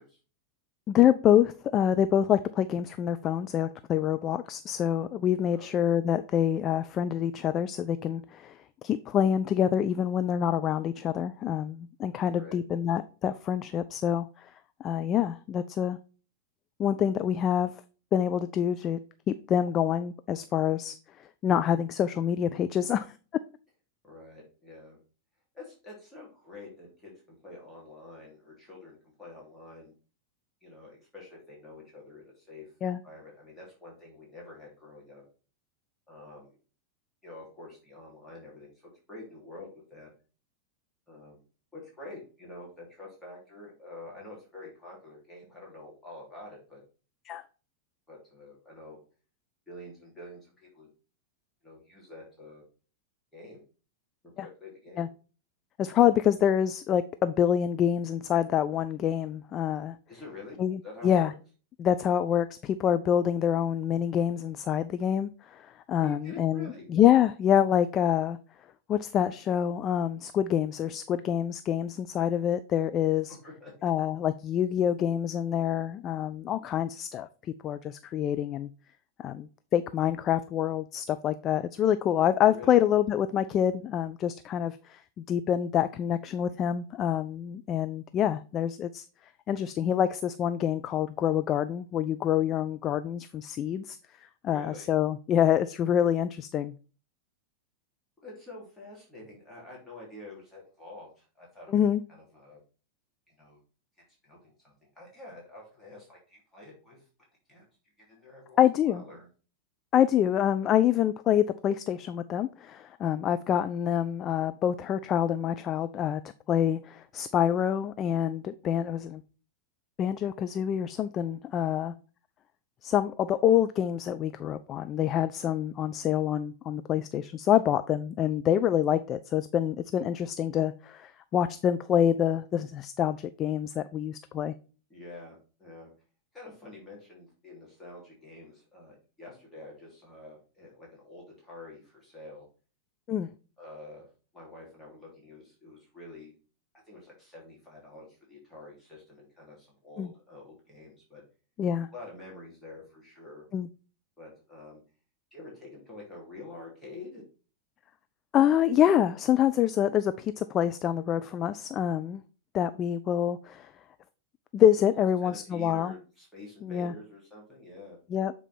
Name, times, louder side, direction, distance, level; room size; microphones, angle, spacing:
voice 1, 0.9-8.6 8.8-14.5 14.8-16.0 16.8-17.7 18.1-19.0 19.3-20.9 21.4-23.1 32.8-33.0 47.3-47.4 54.4-54.5 55.0-55.1 55.8-60.0 60.6-61.3 61.8-68.4 68.9-73.4 73.8-78.7 79.2-89.0 89.5-94.0 94.4-96.7 101.7-102.0 108.6-109.0 109.9-116.2 116.5-119.2 120.0-121.9 122.8-134.5 143.1-143.3 150.0-150.1 151.6-151.9 153.5-153.7 158.3-162.2 162.5-163.7 164.5-165.9 166.6-166.9 168.1-168.3, left 10 dB, 30° left, 0.4 m, -26 dB
voice 2, 5.5-5.9 12.1-12.6 24.0-25.0 25.5-29.9 30.6-32.7 33.0-35.2 36.1-36.6 37.2-38.7 39.1-40.1 41.1-41.4 41.7-46.8 48.1-49.0 49.7-50.9 51.6-52.6 53.3-53.6 54.4-55.1 55.9-56.2 60.1-61.3 66.0-66.9 73.3-73.7 82.5-82.8 94.4-94.9 98.2-101.7 102.1-102.6 103.3-103.6 104.2-107.0 107.5-107.6 108.0-109.3 121.6-121.9 134.9-135.9 136.3-142.4 143.6-144.0 144.3-146.3 146.9-151.2 151.9-153.4 154.2-154.8 155.3-157.2 164.9-168.0, left 2 dB, 10° left, 3.2 m, -47 dB
7.0 x 4.2 x 4.3 m
figure-of-eight pair, 90°, 0 cm